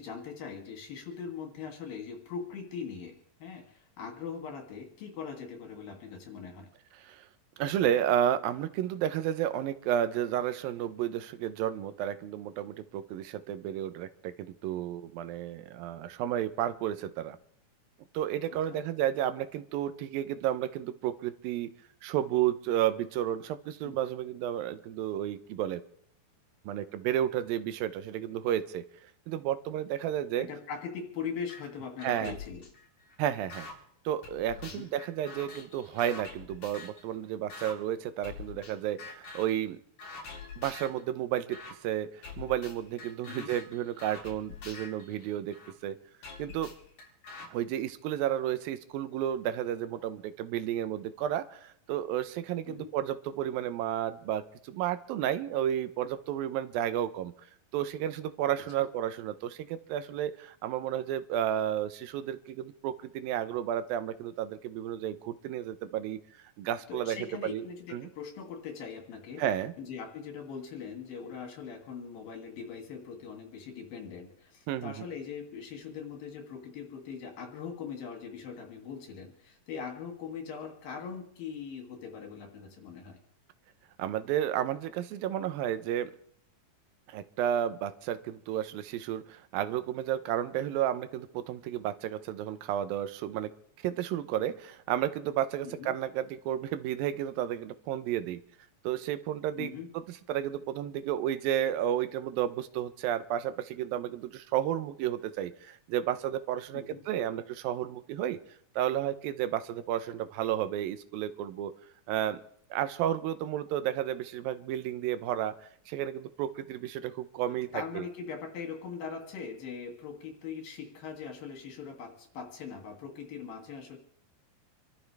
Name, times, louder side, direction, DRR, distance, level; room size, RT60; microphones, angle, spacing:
voice 1, 0.0-6.7 18.7-18.8 23.8-23.9 30.4-32.7 34.6-34.9 43.3-43.5 52.7-52.9 58.8-58.9 66.9-69.4 69.8-83.2 95.6-95.9 99.6-99.9 106.7-107.0 117.7-124.0, left 6 dB, 80° left, 2 dB, 4.3 m, -41 dB
voice 2, 7.0-7.3 7.6-17.4 18.1-21.7 22.0-25.8 26.7-28.9 29.3-30.5 32.0-32.4 33.2-33.7 34.1-39.8 40.6-45.6 45.8-46.0 46.4-46.7 47.5-57.3 57.7-66.2 66.6-68.1 69.4-69.7 74.7-74.9 84.0-86.1 87.1-93.5 93.8-98.4 98.8-108.4 108.8-111.7 112.1-112.4 112.7-118.1, right 11 dB, 85° right, 11 dB, 2.6 m, -32 dB
sound 1, 31.5-31.6 32.0-33.7 34.2-37.0 37.5-37.7 38.2-38.7 39.0-39.6 40.0-41.0 41.5-41.7 42.2-45.7 46.2-47.5, left 4 dB, 60° left, 4.8 m, -45 dB
27.0 x 13.0 x 3.4 m, 0.63 s
omnidirectional pair, 4.1 m